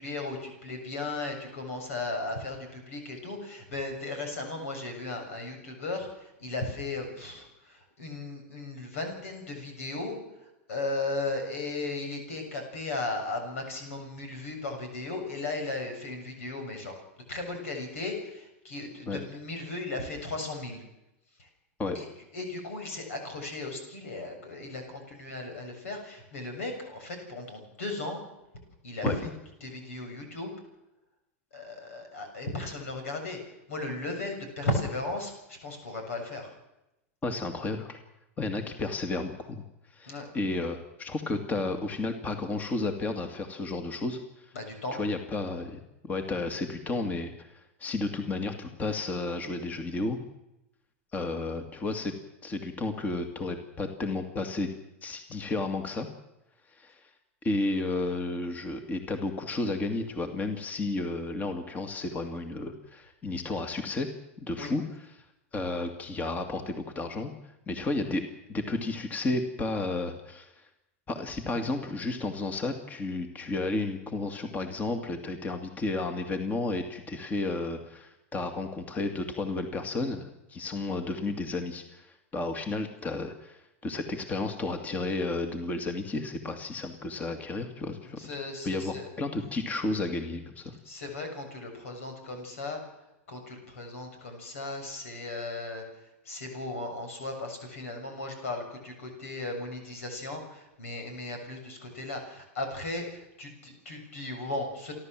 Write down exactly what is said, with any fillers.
Pierre, où tu te plais bien et tu commences à, à faire du public et tout. Ben, récemment, moi j'ai vu un, un YouTuber, il a fait pff, une, une vingtaine de vidéos euh, et il était capé à, à maximum mille vues par vidéo. Et là, il a fait une vidéo, mais genre de très bonne qualité, qui, de, ouais. de mille vues, il a fait trois cent mille. Ouais. Et, et du coup, il s'est accroché au style et a, il a continué à, à le faire. Mais le mec, en fait, pendant deux ans, il a ouais. fait des vidéos YouTube euh, et personne ne le regardait. Moi, le level de persévérance, je pense qu'on ne pourrait pas le faire. Ouais, c'est incroyable. Il ouais, y en a qui persévèrent beaucoup. Ouais. Et euh, je trouve que tu n'as au final pas grand-chose à perdre à faire ce genre de choses. Bah, du temps. Tu vois, il n'y a pas... Ouais, tu as assez du temps, mais si de toute manière tu le passes à jouer à des jeux vidéo, euh, tu vois, c'est, c'est du temps que tu n'aurais pas tellement passé si différemment que ça. Et euh, tu as beaucoup de choses à gagner, tu vois, même si euh, là en l'occurrence c'est vraiment une, une histoire à succès de fou euh, qui a rapporté beaucoup d'argent, mais tu vois, il y a des, des petits succès, pas, euh, pas. Si par exemple, juste en faisant ça, tu, tu es allé à une convention par exemple, tu as été invité à un événement et tu t'es fait. Euh, tu as rencontré deux, trois nouvelles personnes qui sont euh, devenues des amis. Bah, au final, tu as. De cette expérience, tu auras tiré euh, de nouvelles amitiés. C'est pas si simple que ça à acquérir, tu vois. Tu vois. C'est, Il peut y avoir c'est... plein de petites choses à gagner comme ça. C'est vrai, quand tu le présentes comme ça, quand tu le présentes comme ça, c'est, euh, c'est beau en, en soi, parce que finalement, moi, je parle que du côté euh, monétisation, mais, mais à plus de ce côté-là. Après, tu, tu te dis, bon, ce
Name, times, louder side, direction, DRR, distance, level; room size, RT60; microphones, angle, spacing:
voice 1, 0.0-10.2 10.7-17.0 17.3-20.8 21.4-21.5 21.9-22.1 22.3-28.2 28.8-29.3 29.6-30.5 31.5-33.4 33.7-36.5 40.1-40.3 44.5-45.0 64.6-64.7 88.0-89.1 90.8-92.8 93.3-95.8 96.3-104.9, left 2 dB, 85° left, 5 dB, 7.3 m, -36 dB
voice 2, 37.2-38.0 38.4-39.6 39.9-44.2 44.9-50.2 51.1-52.1 52.4-54.7 55.0-56.1 56.8-57.1 57.4-64.1 64.4-64.8 65.1-65.2 65.5-67.3 67.7-68.2 68.5-70.5 71.1-88.2 88.6-90.8, left 2 dB, 20° left, 6 dB, 2.2 m, -32 dB
29.5 x 12.0 x 7.6 m, 0.91 s
hypercardioid pair, 120°, 7 cm